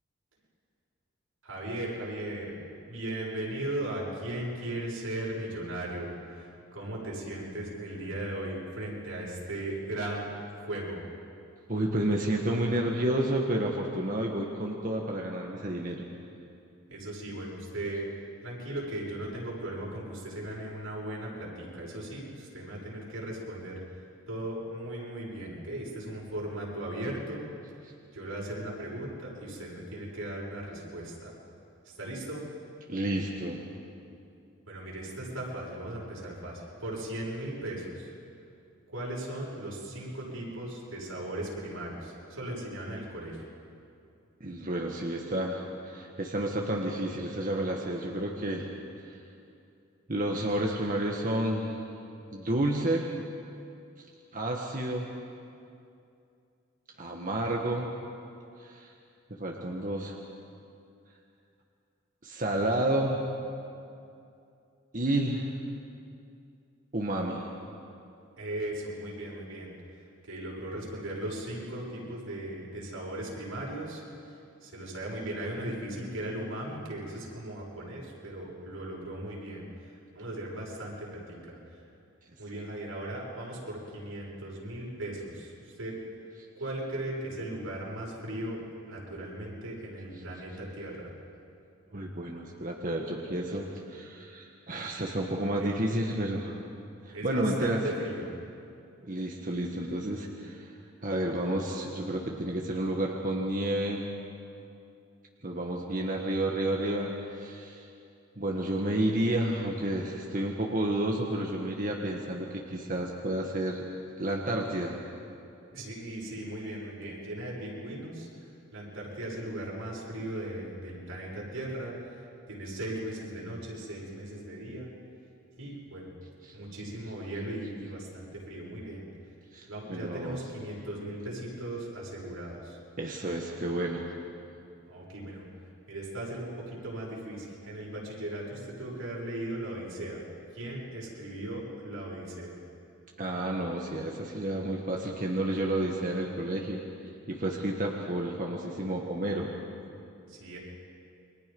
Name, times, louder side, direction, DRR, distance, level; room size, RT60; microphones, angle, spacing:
voice 1, 1.4-10.3 10.6-11.1 16.9-18.0 18.4-27.4 27.8-31.3 31.8-32.4 34.7-38.1 38.9-43.4 68.4-69.7 70.3-81.8 82.4-86.0 86.6-88.6 88.9-91.1 95.6-95.7 97.1-98.3 115.7-118.3 118.7-124.9 125.5-126.1 126.5-129.1 129.7-132.8 134.9-135.4 135.9-140.2 140.5-142.6 150.3-150.6, right 1 dB, 90° right, -4 dB, 6.9 m, -37 dB
voice 2, 11.7-16.0 32.9-33.6 44.4-48.7 49.0-49.2 50.1-51.7 52.3-53.1 54.3-55.1 57.0-57.9 58.6-58.9 59.3-60.1 62.2-63.2 64.9-65.5 66.9-67.5 91.9-96.5 97.1-97.8 99.1-100.7 101.0-104.0 105.4-107.8 108.4-113.8 114.2-115.0 129.5-130.4 133.0-134.1 143.2-146.8 147.3-149.5, right 1 dB, 40° right, 0 dB, 1.5 m, -30 dB
29.0 x 23.5 x 5.4 m, 2.6 s
head